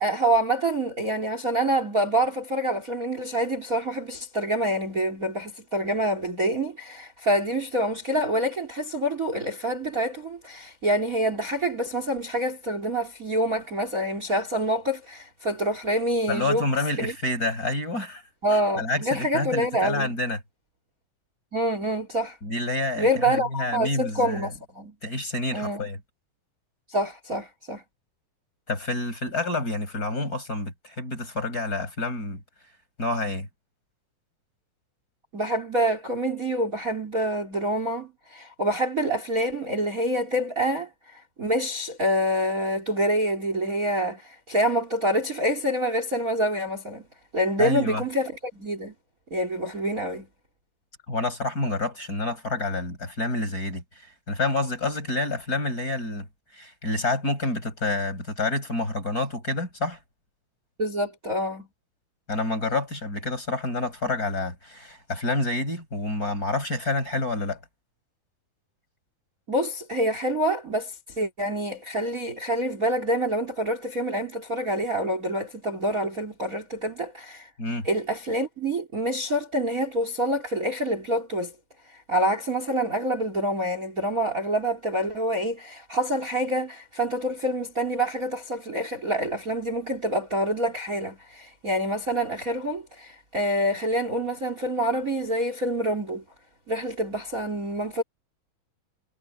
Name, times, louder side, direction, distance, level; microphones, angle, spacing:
voice 1, 0.0-16.6 17.0-17.1 18.4-20.1 21.5-22.4 23.0-25.0 25.5-25.8 26.9-27.8 35.3-47.1 47.3-48.9 49.3-50.3 60.8-61.7 69.5-77.5 77.8-81.5 82.1-96.2 96.7-98.0, right 1 dB, 20° right, 3.8 m, -26 dB
voice 2, 16.3-18.2 18.8-20.4 22.4-24.5 25.0-26.0 28.7-32.4 33.0-33.5 47.6-48.0 51.1-53.8 54.3-56.3 56.5-60.0 62.3-67.6 77.6-77.9, left 2 dB, 25° left, 6.3 m, -28 dB
omnidirectional pair, 4.2 m